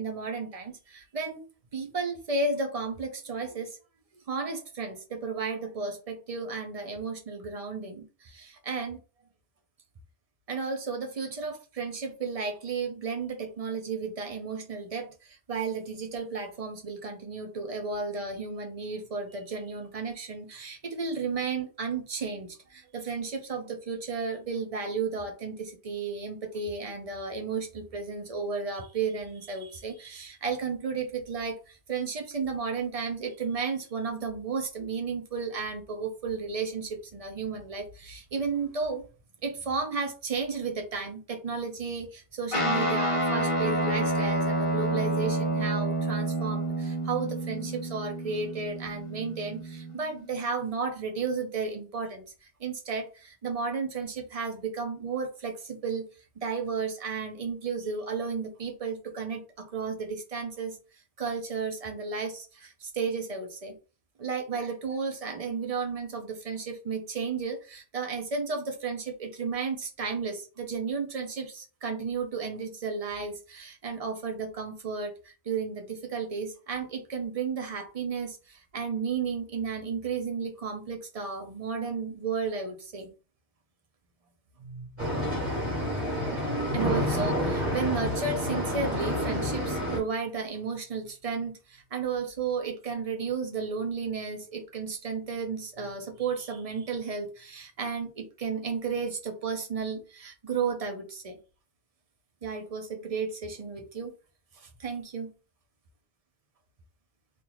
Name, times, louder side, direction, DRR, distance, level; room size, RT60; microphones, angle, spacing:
voice 1, 0.0-1.5 1.7-3.8 4.3-9.0 10.5-39.0 39.4-56.1 56.4-60.8 61.2-63.7 64.2-83.1 84.6-85.2 85.6-85.7 86.7-101.4 102.4-104.1 104.5-105.3, right 5 dB, 40° right, 5 dB, 0.6 m, -33 dB
Guitar, 42.5-50.2, right 1 dB, 35° left, 0.9 m, -29 dB
sound 1, 85.0-90.0, equal, 10° right, 1.5 m, -29 dB
3.0 x 2.5 x 3.8 m, 0.35 s
omnidirectional pair, 1.1 m